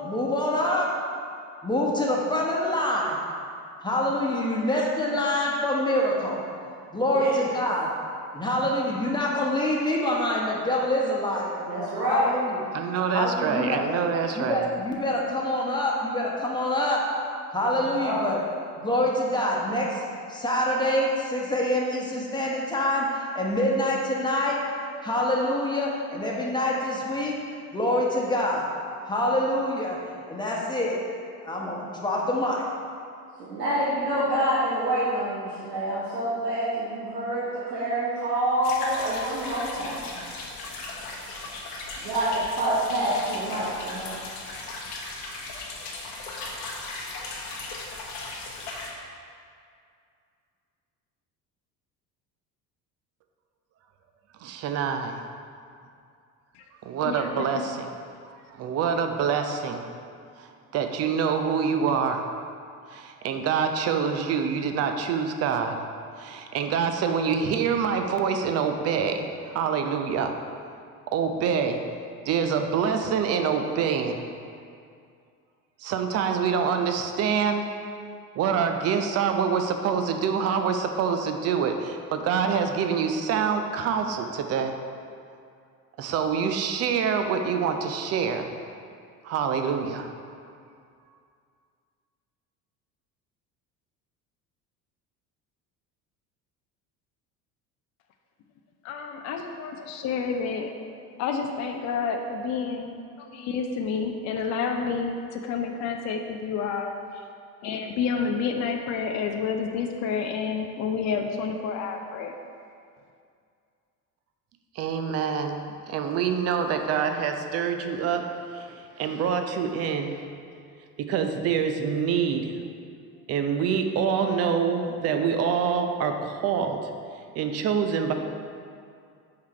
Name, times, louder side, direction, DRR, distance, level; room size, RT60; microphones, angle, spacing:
voice 1, 0.0-0.9 1.6-3.2 3.8-6.4 6.9-7.9 8.3-11.6 12.1-12.6 13.1-13.8 14.4-17.0 17.5-18.4 18.8-20.0 20.3-24.6 25.0-27.3 27.7-28.7 29.1-30.0 30.2-30.9 31.4-32.7, left 1 dB, 10° left, -3 dB, 1.2 m, -26 dB
voice 2, 7.0-7.6 11.7-12.3 17.8-18.2 33.4-40.2 42.0-44.1, right 1 dB, 75° right, -8 dB, 1.2 m, -27 dB
voice 3, 12.7-14.7 54.4-55.2 56.8-57.9 58.3-59.8 60.4-60.5 60.7-62.2 62.9-65.8 66.2-70.3 71.1-71.8 72.2-74.2 75.8-77.7 78.4-84.7 86.0-88.5 89.2-90.1 114.8-118.2 118.5-120.2 121.0-122.5 123.3-126.9 127.3-128.1, right 6 dB, 30° right, 6 dB, 0.5 m, -26 dB
sound 1, 38.6-48.9, left 2 dB, 65° left, 1.2 m, -37 dB
voice 4, 57.0-57.7 98.8-100.7 101.2-107.2 107.6-112.3, left 5 dB, 35° left, 4 dB, 0.5 m, -29 dB
5.8 x 4.7 x 4.3 m, 2.3 s
figure-of-eight pair, 60°, 49 cm